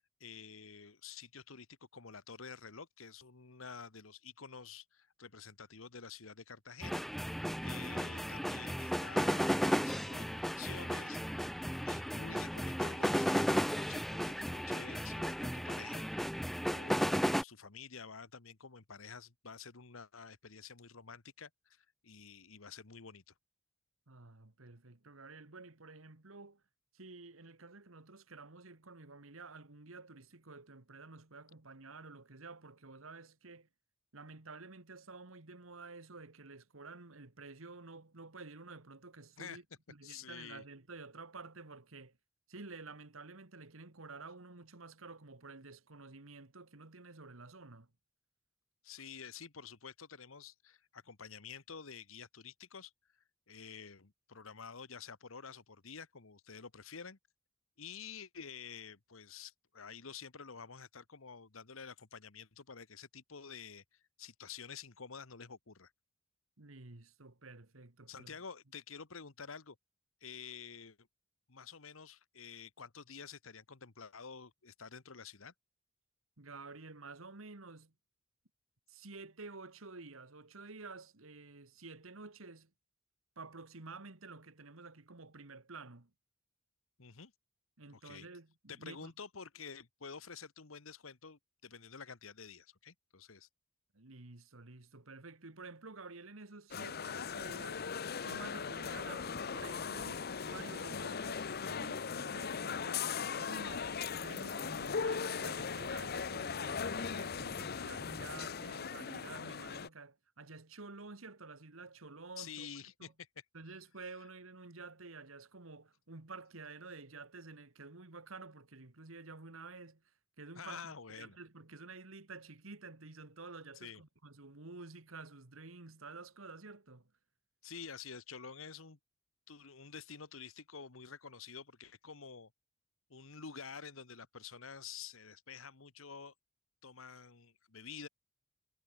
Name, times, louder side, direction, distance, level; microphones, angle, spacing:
voice 1, 0.2-7.0 7.6-11.5 11.9-23.2 39.4-39.6 40.0-40.6 48.8-52.9 53.5-57.2 57.8-65.9 68.1-69.8 70.2-71.0 71.5-75.5 87.0-87.3 87.9-88.3 88.7-93.5 112.4-113.3 120.5-121.4 123.8-124.0 127.6-129.0 129.5-132.5 133.1-136.3 136.8-138.1, left 6 dB, 80° left, 1.3 m, -49 dB
sound 1, 6.8-17.4, equal, ahead, 0.7 m, -34 dB
voice 2, 24.1-26.6 26.9-33.7 34.1-39.6 39.9-42.2 42.5-47.9 66.6-68.4 76.4-77.9 78.9-82.7 83.4-86.1 87.8-89.1 93.9-97.9 98.2-103.9 104.2-112.7 113.0-113.1 113.5-120.0 120.4-127.1, right 3 dB, 80° right, 1.9 m, -51 dB
sound 2, 96.7-109.9, left 6 dB, 50° left, 0.8 m, -39 dB
head